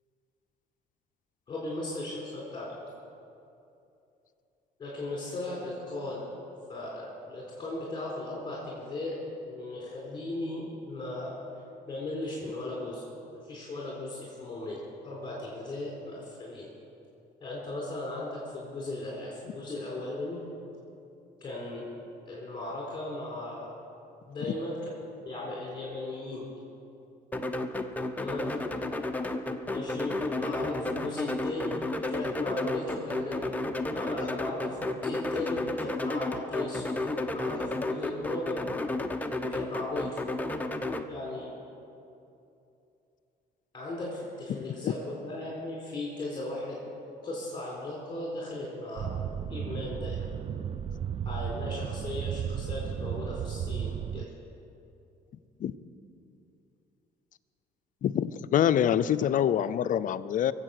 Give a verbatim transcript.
هو بيمثل الشخصية بتاعته، لكن ممثلها بإتقان، فالإتقان بتاعه في الأربع أجزاء مخليني ما مملش من ولا جزء، مفيش ولا جزء فيه ممل، أربع أجزاء مقفلين. يعني أنت مثلا عندك في الجزء في الجزء الأولاني كان المعركة مع دايما كانت اليابانيين، ماشي. وبعدين في الجزء التاني كانت مع أمريكا وكانت في الجزء التاني كانت مع الرئيس كانت مع أمريكا. يعني عندك في الأجزاء كلها يعني في كذا واحد قصة عملاقة دخلت مع إيب مان ده، على إنها شخصية شخصية كانت موجودة في الصين كده. تمام، يعني في تنوع، مرة مع مياه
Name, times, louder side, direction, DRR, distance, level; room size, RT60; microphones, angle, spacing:
voice 1, 1.5-2.8 4.8-6.3 6.7-11.4 11.9-13.0 13.4-16.7 17.4-20.4 21.4-21.9 22.3-23.7 24.3-24.9 25.3-26.4 28.2-28.6 29.7-33.5 33.9-36.9 37.3-38.7 39.5-40.2 41.1-41.5 43.7-46.8 47.2-49.2 49.5-50.3 51.2-54.3, left 2 dB, 25° left, -4 dB, 4.0 m, -37 dB
sound 1, 27.3-41.0, left 2 dB, 10° left, 0.8 m, -32 dB
sound 2, 49.0-54.3, right 8 dB, 35° right, 0.4 m, -34 dB
voice 2, 58.0-60.5, left 10 dB, 50° left, 13 dB, 0.6 m, -25 dB
23.0 x 8.1 x 6.6 m, 2.7 s
cardioid pair, 110°, 17 cm